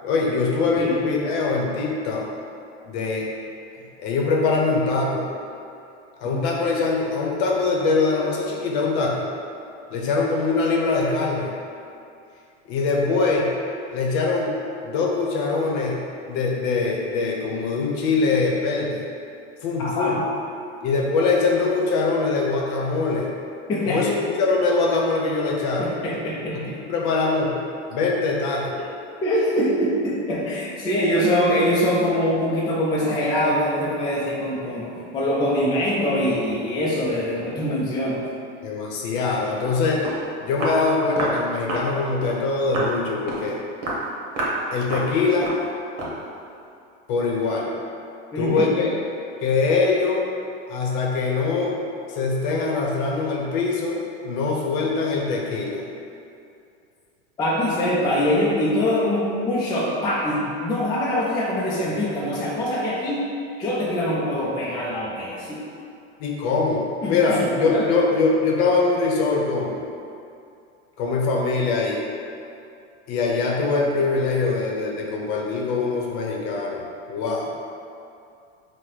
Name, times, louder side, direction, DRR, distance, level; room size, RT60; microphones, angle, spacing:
voice 1, 0.0-2.3 2.8-3.3 4.0-5.3 6.2-9.3 9.9-11.5 12.7-13.5 13.9-14.6 14.8-19.0 19.6-20.2 20.8-23.3 23.8-26.0 26.5-27.6 27.9-28.8 38.6-40.0 40.4-43.6 44.7-45.5 47.1-47.7 48.4-48.9 49.4-50.2 50.7-51.8 52.1-54.0 54.2-55.9 66.2-69.9 71.0-72.0 73.1-77.5, left 4 dB, 50° left, -1 dB, 0.7 m, -23 dB
voice 2, 19.8-20.2 23.7-24.0 25.8-26.8 29.2-38.2 48.3-48.7 57.4-63.2 63.6-65.6 67.0-67.9, equal, 15° left, -6 dB, 0.3 m, -23 dB
Walk footsteps, 40.0-40.2 40.6-40.8 41.2-41.4 41.7-41.9 42.2-42.4 42.7-42.9 43.3-43.5 43.8-44.0 44.4-44.6 44.9-45.1 45.4-45.6 46.0-46.2, right 2 dB, 80° right, 0.9 m, -27 dB
3.8 x 2.1 x 3.1 m, 2.5 s
hypercardioid pair, 110°, 36 cm